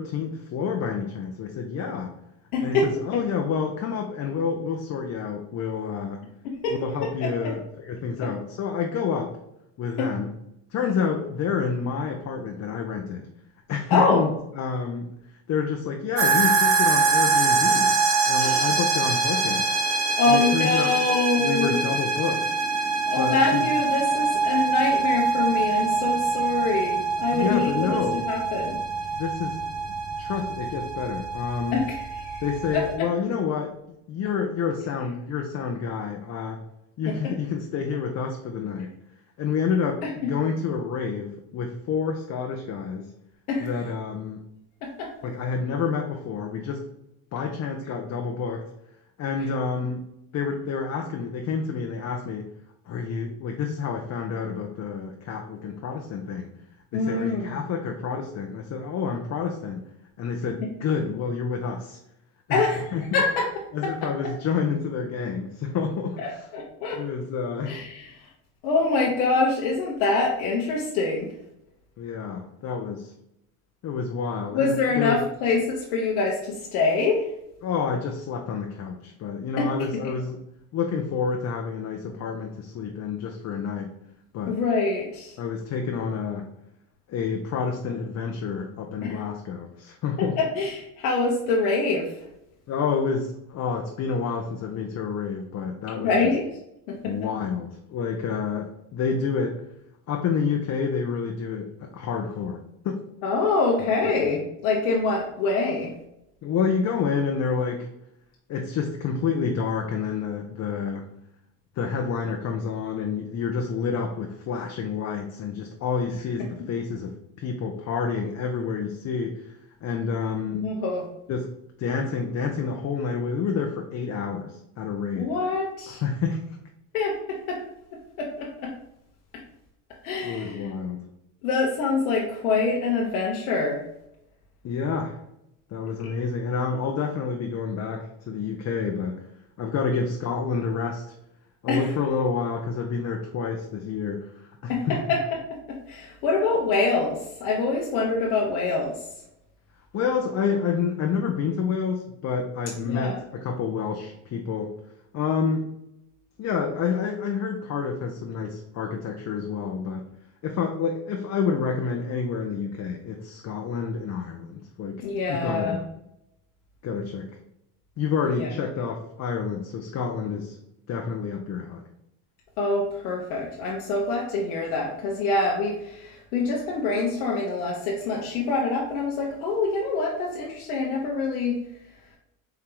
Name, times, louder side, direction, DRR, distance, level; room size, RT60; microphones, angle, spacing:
voice 1, 0.0-2.1 2.6-6.2 6.7-9.3 9.8-10.3 10.7-13.3 13.7-15.1 15.5-18.0 18.3-19.7 20.3-20.9 21.4-22.4 23.1-23.6 27.3-28.2 29.1-31.8 32.4-33.7 34.1-36.6 37.0-38.9 39.4-43.1 43.6-44.4 45.2-46.8 47.3-48.6 49.2-50.0 50.3-52.5 52.9-56.5 56.9-59.8 60.2-62.0 62.5-62.6 62.9-63.0 63.7-66.5 66.9-67.8 72.0-73.1 73.8-75.2 77.6-80.4 80.7-83.9 84.3-84.6 85.4-86.5 87.1-90.4 92.7-96.1 97.0-99.6 100.1-102.6 102.8-103.0 103.8-103.9 104.2-104.4 106.4-107.9 108.5-111.1 111.8-119.5 119.8-120.6 121.3-121.5 121.8-125.3 125.9-126.6 130.2-131.0 134.6-135.2 135.7-139.2 139.6-141.0 141.6-144.3 144.6-145.0 149.9-154.7 155.1-155.7 156.4-160.0 160.4-165.0 165.3-165.9 166.8-167.3 168.0-170.6 170.9-171.8, left 6 dB, 40° left, 2 dB, 0.6 m, -28 dB
voice 2, 2.5-3.2 6.4-7.3 8.2-8.3 10.0-10.1 13.9-14.2 18.4-18.6 20.2-21.8 23.1-28.8 31.7-32.4 32.7-33.1 37.1-37.3 40.0-40.3 43.5-43.7 44.8-45.1 56.9-57.6 60.6-60.7 62.5-63.5 63.8-64.1 66.2-67.0 67.7-68.1 68.6-71.3 74.5-77.3 79.6-79.7 84.5-85.4 89.0-89.2 90.4-92.1 96.0-96.4 96.9-97.1 103.2-105.9 120.5-121.1 125.2-126.0 126.9-127.6 128.2-128.7 130.0-130.7 131.4-133.8 141.7-141.9 144.7-144.8 145.1-145.2 145.5-149.0 152.8-153.2 165.0-165.8 168.3-168.5 172.6-181.6, left 3 dB, 75° left, -2 dB, 0.9 m, -25 dB
sound 1, 16.2-33.0, right 4 dB, 55° right, 1.2 m, -24 dB
4.5 x 2.8 x 3.7 m, 0.81 s
hypercardioid pair, 80°, 45 cm